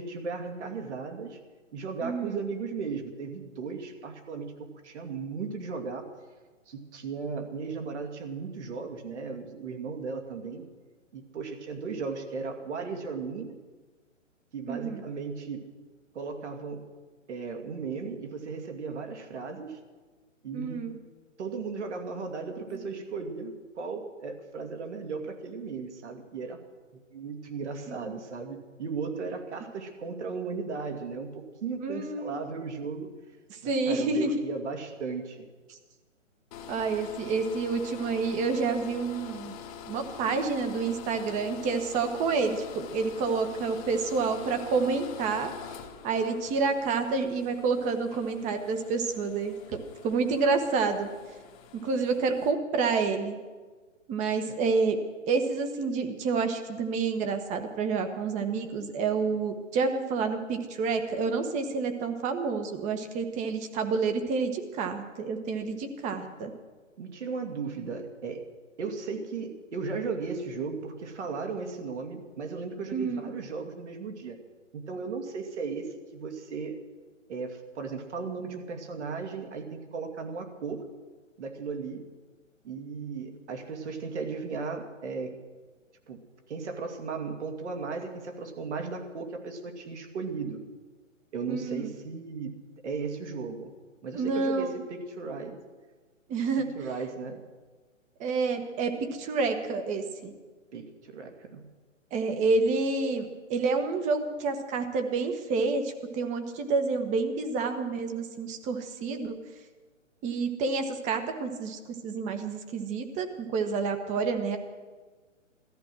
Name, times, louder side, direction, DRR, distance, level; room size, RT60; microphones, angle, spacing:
voice 1, 0.0-1.4 1.7-6.1 6.7-10.6 11.1-13.5 14.5-15.6 16.1-16.9 17.3-19.8 20.4-20.9 21.4-26.6 26.9-33.1 33.6-35.5 54.5-54.6 66.1-66.3 67.0-68.5 68.8-74.4 74.7-76.8 77.3-80.8 81.4-82.0 82.6-85.4 86.1-86.2 86.5-90.6 91.3-92.5 92.8-93.7 94.0-95.6 96.6-97.4 100.7-101.7, right 4 dB, 60° right, 4 dB, 2.6 m, -36 dB
voice 2, 2.0-2.4 14.7-15.0 20.5-20.9 27.9-28.0 31.8-32.4 33.5-34.3 36.7-39.5 39.9-45.5 46.0-49.8 50.0-51.1 51.7-53.4 54.1-55.0 55.3-66.5 72.9-73.3 91.5-91.9 94.1-94.7 96.3-96.7 98.2-100.3 102.1-109.4 110.2-114.6, right 4 dB, 20° right, 7 dB, 1.3 m, -29 dB
sound 1, 36.5-52.5, left 7 dB, 30° left, 1.5 m, -45 dB
16.5 x 13.5 x 6.3 m, 1.4 s
figure-of-eight pair, 135°, 39 cm